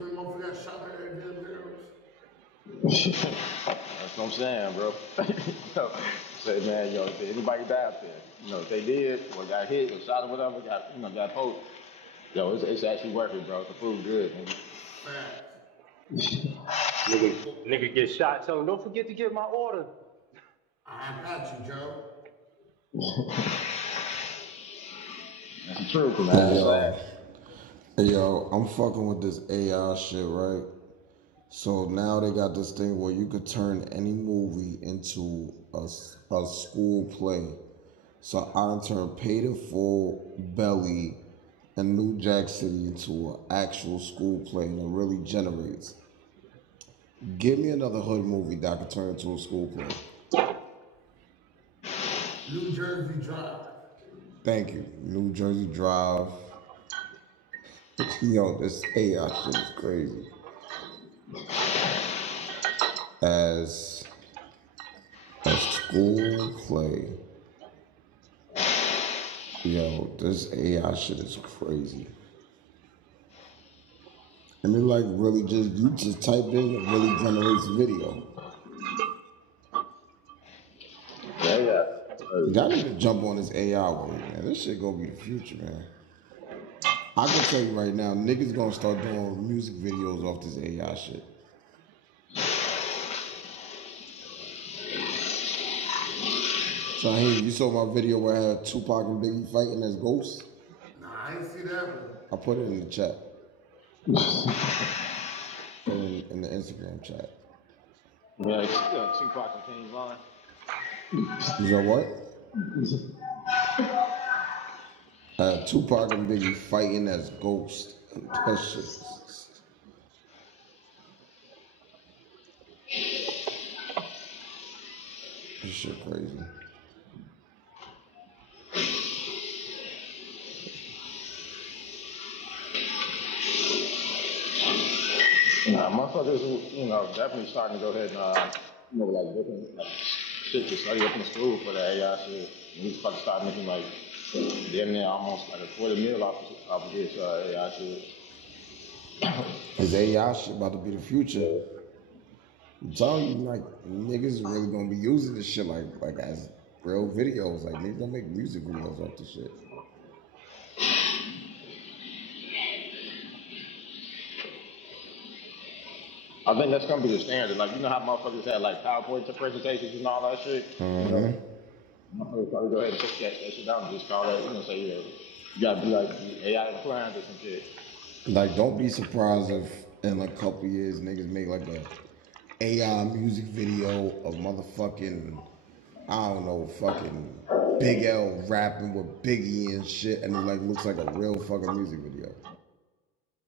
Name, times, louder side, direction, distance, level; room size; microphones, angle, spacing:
voice 1, 0.0-1.9 15.0-15.3 17.4-17.5 20.9-22.0 52.5-53.7 100.9-102.1, equal, ahead, 4.0 m, -36 dB
voice 2, 2.7-15.4 16.1-17.4 22.9-27.0 27.5-27.6 49.9-50.1 51.8-52.8 54.0-54.4 60.8-63.0 65.1-65.8 68.5-70.0 73.3-73.6 78.4-79.0 80.4-82.0 82.3-82.9 86.4-86.7 87.2-87.6 90.2-90.3 92.3-97.4 102.5-102.8 104.0-106.2 108.4-112.0 112.5-115.6 118.3-119.2 120.3-120.5 121.4-121.7 122.9-126.0 126.4-126.7 127.7-128.3 128.5-138.5 138.9-150.1 151.4-151.6 152.9-153.3 154.4-154.6 157.0-157.2 158.8-159.0 159.5-160.1 160.5-171.3 172.1-178.4 179.2-179.6 180.1-180.3 185.1-185.4 185.9-186.1 186.9-187.1 187.5-188.1 192.5-192.6, left 6 dB, 30° left, 0.7 m, -31 dB
voice 3, 17.6-19.9 49.8-50.0 50.3-50.6 56.9-57.2 58.0-58.3 58.8-59.0 59.3-59.7 60.4-61.0 61.6-61.7 62.5-63.1 64.4-64.5 64.8-64.9 65.4-65.9 66.2-66.5 67.6-67.7 69.5-69.7 76.6-77.8 78.8-79.2 79.7-79.8 81.1-81.8 82.2-82.3 82.7-82.8 84.1-84.3 86.4-87.1 88.8-89.2 89.9-90.1 92.4-92.6 100.8-100.9 105.6-105.7 110.7-110.9 116.4-116.6 123.5-123.6 123.9-124.1 127.1-127.2 138.3-138.5 141.0-141.2 153.9-154.1 157.7-157.9 158.7-158.9 159.7-159.8 169.4-169.5 174.4-174.5 181.7-182.0 182.8-182.9 183.6-184.0 190.3-191.1 191.7-191.8, right 15 dB, 85° right, 0.7 m, -31 dB
voice 4, 26.3-26.9 27.4-30.6 31.5-37.5 38.2-41.1 41.8-45.9 47.2-50.0 54.4-56.6 57.6-60.3 63.2-64.3 65.4-67.2 69.6-72.1 74.6-78.2 82.5-85.9 87.2-91.2 97.0-100.4 102.3-103.2 105.9-107.3 111.6-112.0 115.4-119.5 125.6-126.5 149.8-151.5 152.8-156.5 156.8-159.5 170.8-171.3 178.3-181.9 182.6-185.4 186.1-187.3 187.8-192.4, right 10 dB, 40° right, 0.5 m, -28 dB
13.5 x 5.2 x 6.8 m
supercardioid pair, 125°, 21 cm